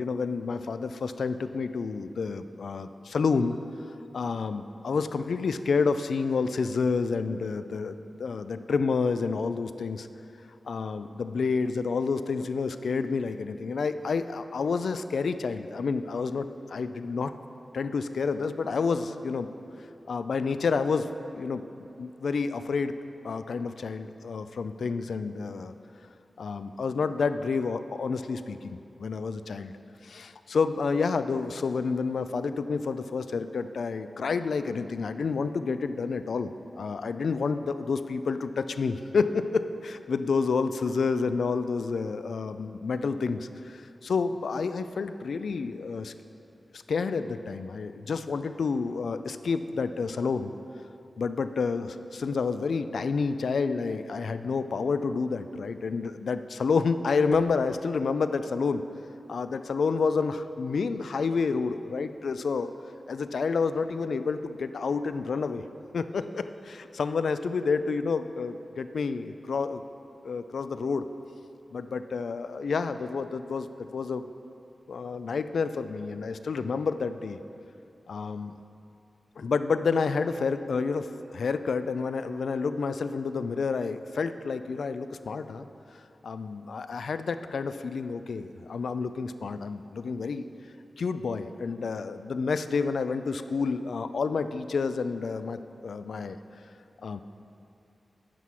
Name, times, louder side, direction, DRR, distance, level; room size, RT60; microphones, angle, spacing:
voice 1, 0.0-3.6 4.1-10.1 10.7-17.3 17.7-19.5 20.1-21.1 21.3-21.6 22.0-22.9 23.2-25.7 26.4-29.7 30.0-46.1 46.7-50.5 51.2-58.8 59.3-62.7 63.1-65.6 65.9-69.8 70.2-71.0 71.7-74.2 74.9-77.4 78.1-78.5 79.4-85.6 86.2-90.4 91.0-96.4 97.0-97.2, left 4 dB, 85° left, 11 dB, 0.3 m, -29 dB
10.0 x 5.7 x 4.8 m, 2.8 s
wide cardioid pair, 125°, 0 cm